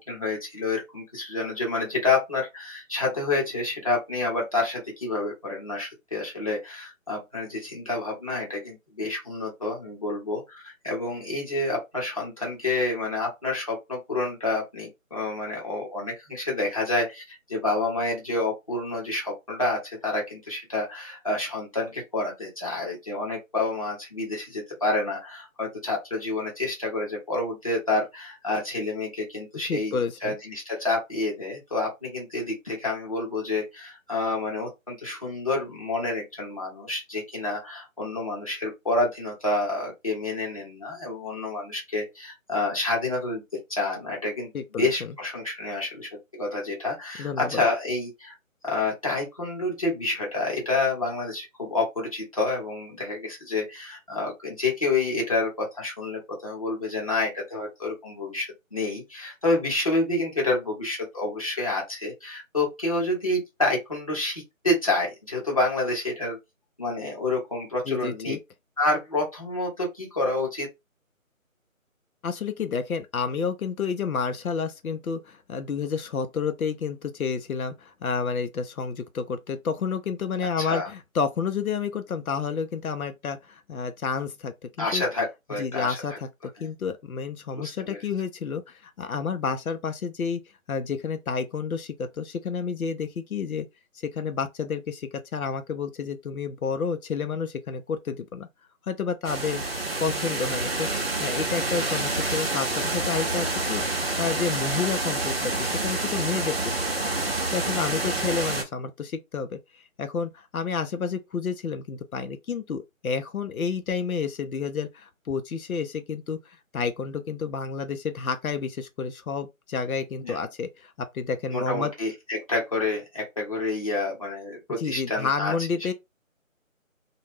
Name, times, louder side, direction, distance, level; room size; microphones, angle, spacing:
voice 1, 0.0-43.4 43.7-44.5 44.8-48.3 48.6-66.4 66.8-68.3 68.8-70.7 80.6-80.9 84.8-86.2 87.5-88.0 107.9-108.2 120.2-120.4 121.5-125.5 125.8-125.9, left 2 dB, 25° left, 0.8 m, -28 dB
voice 2, 29.7-30.4 44.5-45.1 47.2-47.6 67.9-68.4 72.2-85.0 85.6-86.3 86.6-90.4 90.7-93.7 94.0-98.5 98.9-100.9 101.2-106.8 107.5-121.9 124.8-125.9, left 5 dB, 85° left, 0.6 m, -30 dB
sound 1, 99.2-108.6, right 2 dB, 45° right, 0.7 m, -28 dB
2.2 x 2.0 x 3.2 m
figure-of-eight pair, 160°, 42 cm